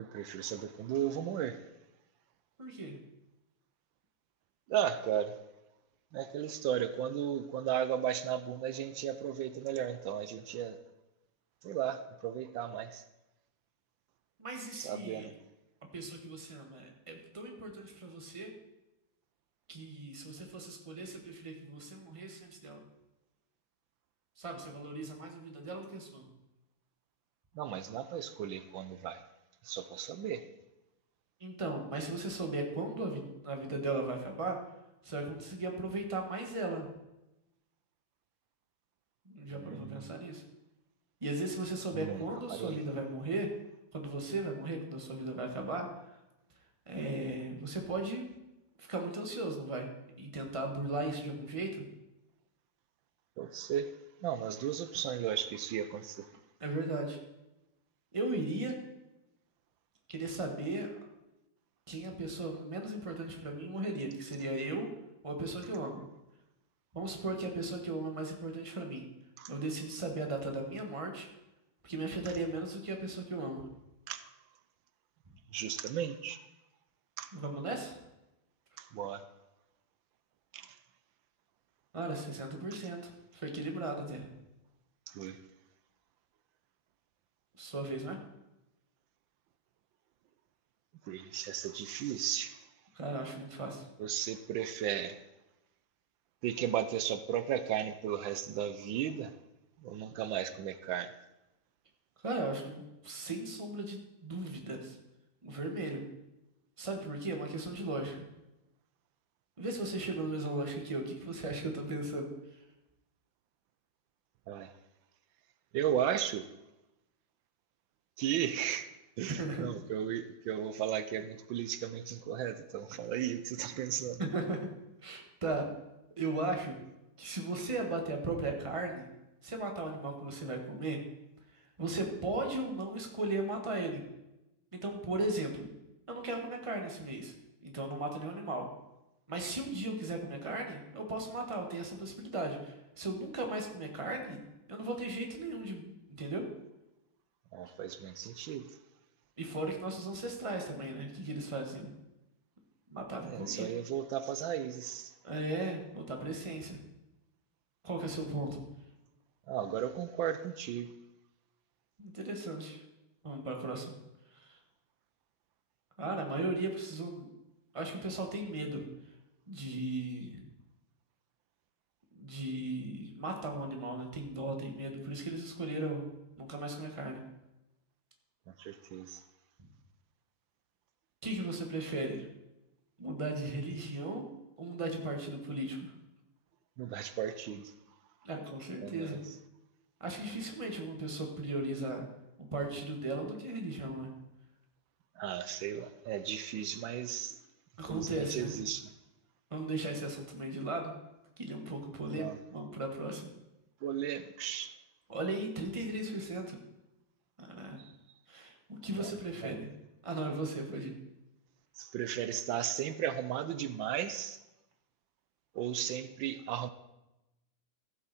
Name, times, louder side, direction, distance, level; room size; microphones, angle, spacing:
voice 1, 0.0-1.6 4.7-5.4 6.1-10.8 11.6-13.0 14.8-15.3 27.5-29.2 29.6-30.4 39.6-40.1 41.9-42.2 42.5-42.8 53.4-53.9 54.2-56.3 69.4-69.5 74.1-74.3 75.5-76.4 77.2-77.3 78.8-79.2 80.5-80.8 85.1-85.4 91.0-92.7 94.0-95.2 96.4-99.3 99.8-101.1 114.5-114.7 115.7-116.5 118.2-118.9 119.2-124.2 147.5-148.8 153.2-155.1 159.5-160.9 178.5-179.2 186.8-187.7 188.8-189.2 195.2-197.4 197.9-198.9 202.2-202.4 203.8-204.7 207.8-207.9 209.0-209.1 209.4-209.6 211.8-214.4 215.5-216.7, right 10 dB, 85° right, 1.4 m, -35 dB
voice 2, 2.6-3.0 14.4-15.3 15.9-18.5 19.7-22.8 24.4-26.3 31.4-34.6 35.0-36.9 39.2-40.4 41.2-43.5 43.9-46.2 46.9-48.4 48.8-49.9 50.2-51.8 56.6-57.2 58.1-58.8 60.1-61.0 61.9-64.9 65.2-66.1 66.9-69.0 69.5-71.3 71.8-73.7 77.3-78.1 81.9-84.3 87.5-88.2 92.9-93.9 102.2-105.0 105.4-106.0 106.8-108.2 109.6-112.6 119.3-119.6 124.2-124.7 125.0-125.7 126.2-126.7 127.2-129.1 129.4-131.0 131.5-134.0 134.7-135.7 136.1-137.3 137.6-138.7 139.3-146.4 147.6-147.7 149.4-151.9 152.9-153.7 155.2-156.8 157.8-158.6 162.0-162.8 163.2-163.9 164.3-164.6 166.0-167.3 167.7-169.1 169.5-170.5 172.1-176.1 176.4-177.2 179.6-179.7 181.2-182.3 183.0-184.3 184.6-185.9 188.2-189.2 190.0-192.0 192.4-194.1 197.8-198.6 199.5-200.9 201.4-203.3 205.1-206.6 207.4-207.8 208.3-209.7 210.0-210.9, right 2 dB, 20° right, 1.3 m, -37 dB
15.0 x 8.0 x 4.1 m
omnidirectional pair, 2.1 m